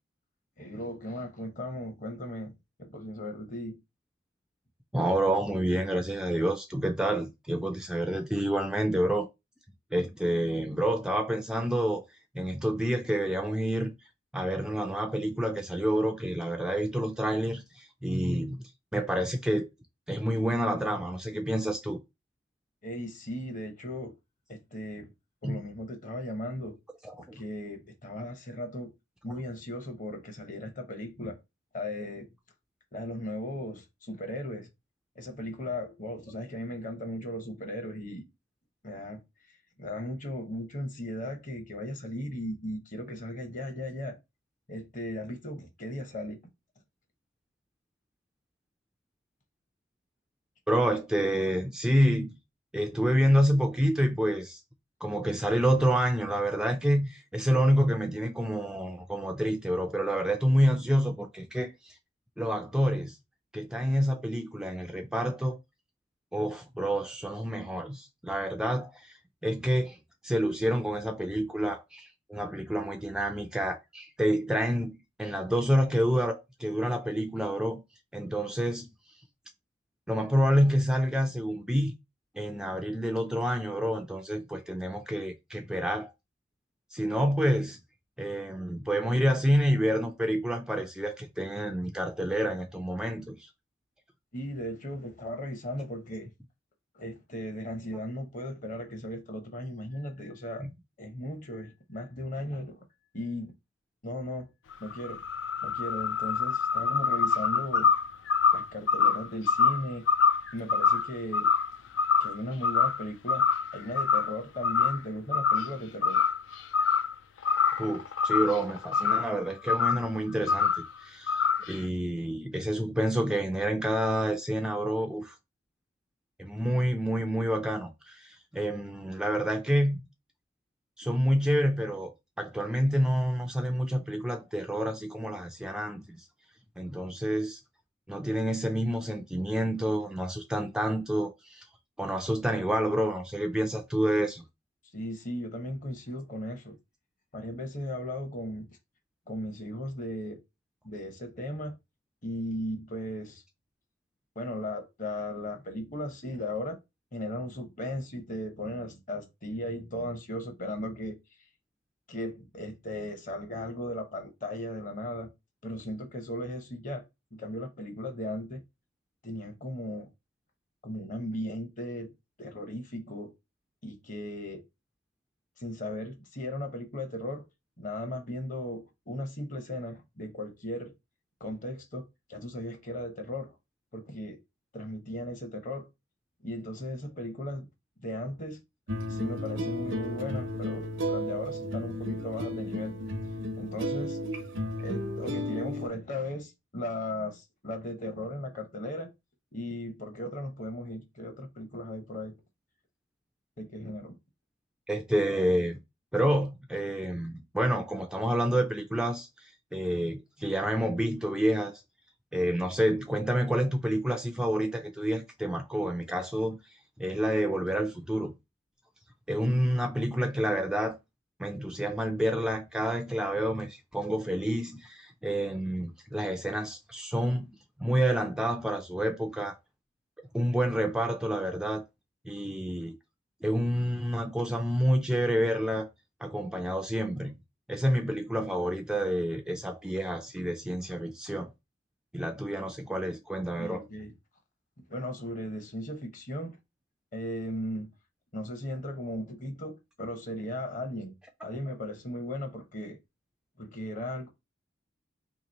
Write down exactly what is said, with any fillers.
Hey, bro, ¿qué más? ¿Cómo estamos? Cuéntame, tiempo sin saber de ti. No, bro, muy bien, gracias a Dios. ¿Tú qué tal? Tiempo de saber de ti igualmente, bro. Este, bro, estaba pensando en estos días que deberíamos ir a vernos la nueva película que salió, bro, que la verdad he visto los trailers y me parece que es muy buena la trama. No sé qué piensas tú. Hey, sí, de hecho, este, por lo mismo te estaba llamando, porque estaba hace rato muy ansioso por que saliera esta película, la de, la de los nuevos superhéroes. Esa película, wow, tú sabes que a mí me encantan mucho los superhéroes y me da, me da mucho, mucho ansiedad que, que vaya a salir y, y quiero que salga ya, ya, ya. Este, ¿has visto qué día sale? Bro, este, sí, estuve viendo hace poquito y pues como que sale el otro año. La verdad es que eso es lo único que me tiene como, como triste, bro. Pero la verdad estoy muy ansioso porque es que los actores que están en esa película, en el reparto, uff, bro, son los mejores. La verdad es que se lucieron con esa película, una película muy dinámica, te distraen en las dos horas que dura, que dura la película, bro. Entonces, lo más probable es que salga, según vi, en abril del otro año, bro. Entonces, pues tenemos que, que esperar. Si no, pues em, podemos ir al cine y vernos películas parecidas que estén en cartelera en estos momentos. Y de hecho, me estaba revisando porque este, de la ansiedad no puedo esperar a que salga hasta el otro año. Imagínate, o sea, es mucho, es más de un año y no, no, no quiero, no quiero. Entonces estaba como revisando las carteleras del cine y me parece que, que hay unas muy buenas películas. Hay una de terror también. ¿Te gustan las películas de terror? Uf, sí, bro, me fascina. La verdad es que es un género muy interesante. Y ese suspenso que genera en cada escena, bro, uf, es muy, muy, muy bacano. Em, la verdad es que son muy chéveres, pero actualmente no, no salen muchas películas de terror así como las hacían antes. Entonces, no tienen ese mismo sentimiento, no asustan tanto o no asustan igual, bro. No sé qué piensas tú de eso. Sí, sí, yo también coincido con eso. Varias veces he hablado con, con mis hijos de, de ese tema y pues bueno, la, la, las películas sí, de ahora generan un suspenso y te ponen a, a ti ahí todo ansioso esperando que, que este, salga algo de la pantalla de la nada, pero siento que solo es eso y ya. En cambio, las películas de antes tenían como, como un ambiente terrorífico y que sin saber si era una película de terror, nada más viendo una simple escena de cualquier contexto, ya tú sabías que era de terror, porque transmitían ese terror. Y entonces esas películas de antes sí me parecen muy, muy buenas, pero las de ahora sí están un poquito bajas de nivel. Entonces, eh, omitiremos por esta vez las, las de terror en la cartelera. ¿Y por qué otras nos podemos ir? ¿Qué otras películas hay por ahí? ¿De qué género? Este, pero, eh, bueno, como estamos hablando de películas eh, que ya no hemos visto, viejas, eh, no sé, cuéntame cuál es tu película así favorita que tú digas que te marcó. En mi caso, es la de Volver al Futuro. Es una película que la verdad me entusiasma al verla. Cada vez que la veo me pongo feliz. Em, las escenas son muy adelantadas para su época, un buen reparto, la verdad. Y es una cosa muy chévere verla acompañado siempre. Esa es mi película favorita de esa pieza así de ciencia ficción. Y la tuya no sé cuál es. Cuéntame, Ok, bro. ok. Bueno, sobre de ciencia ficción, em, no sé si entra como un poquito, pero sería Alien. Alien me parece muy buena porque, porque era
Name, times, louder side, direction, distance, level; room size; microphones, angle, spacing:
voice 1, 0.6-3.8 22.8-24.2 24.5-25.1 25.4-26.8 27.2-28.9 29.2-31.4 31.7-32.3 32.9-34.7 35.2-38.3 38.8-39.2 39.8-44.2 44.7-46.4 94.3-96.3 96.9-100.7 101.0-102.9 103.1-103.5 104.0-104.5 104.8-105.2 105.6-107.9 108.5-110.1 110.5-111.5 112.2-116.2 144.9-146.8 147.3-148.7 149.3-150.4 150.8-151.8 152.2-153.4 154.4-156.8 157.1-161.2 162.1-165.3 165.6-167.0 167.3-168.6 169.2-170.1 170.8-172.1 172.4-173.3 173.8-174.6 175.6-177.4 177.8-180.9 181.4-183.6 183.9-184.4 184.7-185.9 186.4-187.7 188.0-188.6 189.1-193.0 193.6-194.2 194.8-199.1 199.5-202.4 203.6-204.2 242.6-242.7 243.6-244.1 244.9-246.6 247.1-247.9 248.3-251.1 251.4-253.0 253.6-254.3, left 1 dB, 45° left, 0.8 m, -37 dB
voice 2, 4.9-9.3 9.9-12.0 12.3-13.9 14.3-18.6 18.9-19.7 20.1-22.0 25.4-25.6 27.0-27.4 50.7-52.3 52.7-54.6 55.0-61.9 62.4-63.2 63.5-65.6 66.3-69.1 69.4-70.0 70.2-77.8 78.1-78.9 80.1-81.9 82.4-86.1 86.9-87.8 88.2-93.5 100.6-100.7 117.8-125.4 126.4-130.0 131.0-136.3 136.8-137.6 138.1-141.7 142.0-144.4 204.9-205.8 206.1-211.8 212.3-216.6 217.0-218.3 219.3-221.0 221.4-227.5 227.8-229.6 230.3-231.8 232.3-233.0 233.4-235.9 236.2-237.4 237.7-241.5 242.1-243.8, equal, 5° right, 0.3 m, -28 dB
sound 1, 104.7-112.4 112.6-113.0 113.3-114.4 114.6-115.0 115.3-115.8 116.0-117.1 117.4-119.3 119.7-120.1 120.5-120.9 121.3-121.8, left 6 dB, 90° left, 0.4 m, -25 dB
Melodía para Antü (Fachita), 188.9-195.9, equal, 85° right, 0.7 m, -33 dB
3.0 x 2.8 x 4.0 m
head